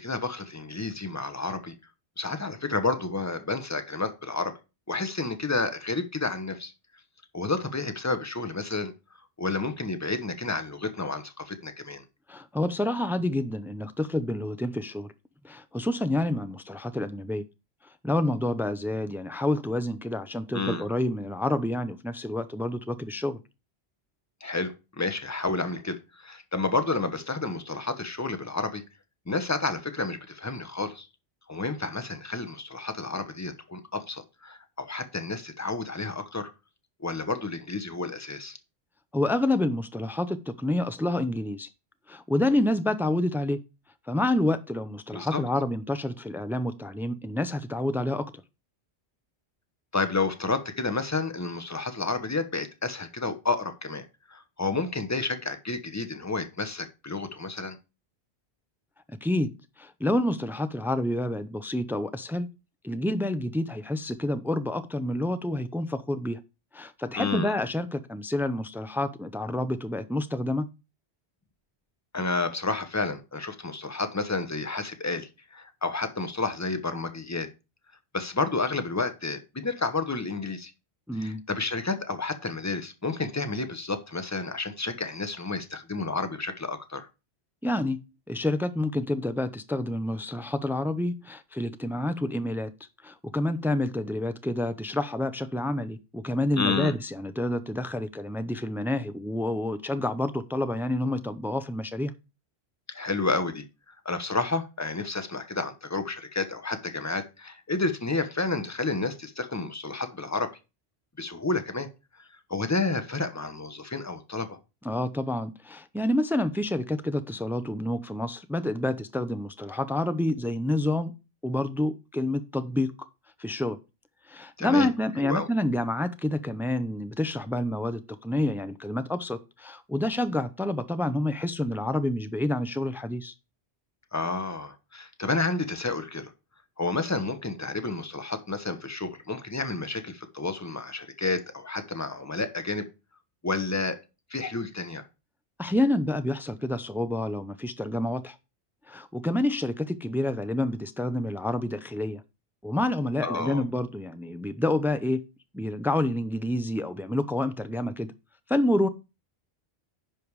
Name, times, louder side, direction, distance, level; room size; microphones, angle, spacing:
voice 1, 0.0-1.7 2.2-4.5 4.9-6.7 7.3-8.9 9.4-12.0 20.5-20.8 24.4-28.8 29.3-31.1 31.5-36.5 37.0-38.6 45.1-45.4 49.9-57.8 67.2-67.5 72.1-77.5 78.1-80.7 81.2-87.1 96.6-96.9 102.9-110.5 111.2-111.9 112.5-114.6 124.6-124.9 125.2-125.5 134.1-136.3 136.8-142.9 143.4-144.0 144.3-145.0 153.2-153.6, left 3 dB, 15° left, 0.8 m, -30 dB
voice 2, 12.3-15.1 15.4-17.4 18.0-23.4 39.1-41.7 42.1-43.6 44.1-48.2 59.2-59.5 59.8-62.5 62.8-66.4 66.7-70.7 81.1-81.4 87.6-88.0 88.3-92.7 93.0-102.1 114.8-121.1 121.4-122.9 123.4-123.8 124.3-133.3 145.6-148.4 148.9-152.2 152.6-155.2 155.5-158.1 158.5-158.9, left 1 dB, 5° right, 0.4 m, -28 dB
10.0 x 5.2 x 4.7 m
omnidirectional pair, 1.1 m